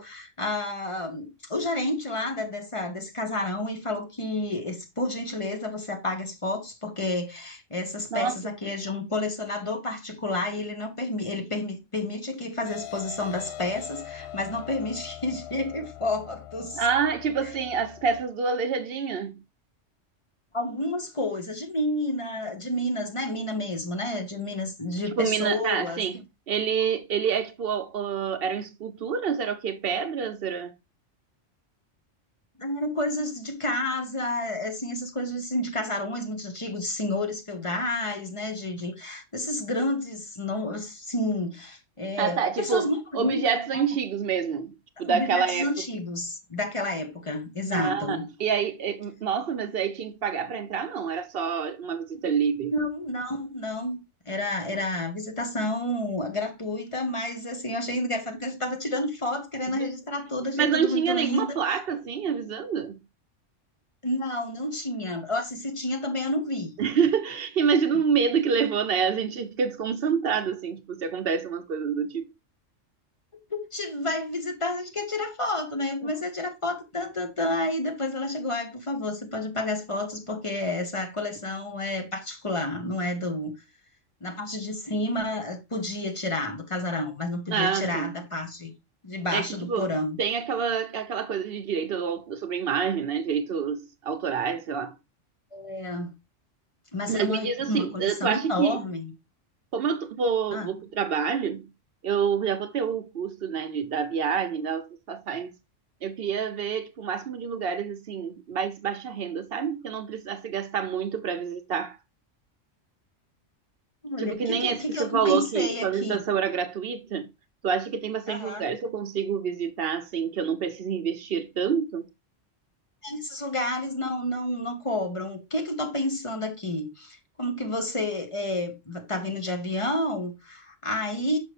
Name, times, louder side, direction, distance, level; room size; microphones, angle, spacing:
voice 1, 0.0-16.8 17.4-17.5 20.5-26.0 32.6-43.4 43.7-43.9 45.1-48.2 52.7-61.8 64.0-66.7 73.5-83.5 84.2-88.7 89.0-90.2 95.5-96.1 96.9-99.1 100.5-100.7 114.0-116.2 118.3-118.7 123.0-131.4, left 1 dB, 25° left, 1.1 m, -30 dB
sound 1, 12.6-18.2, left 12 dB, 65° left, 0.8 m, -42 dB
voice 2, 16.7-19.4 25.2-26.2 26.5-30.7 42.2-42.9 43.1-44.7 45.0-45.7 47.7-52.8 59.7-59.9 60.6-63.0 66.8-72.3 87.5-88.1 89.3-89.9 90.2-95.0 97.1-98.8 99.7-101.7 102.0-105.5 106.0-112.0 114.2-117.3 117.6-122.0, right 6 dB, 55° right, 1.0 m, -27 dB
6.1 x 5.9 x 3.2 m
omnidirectional pair, 1.3 m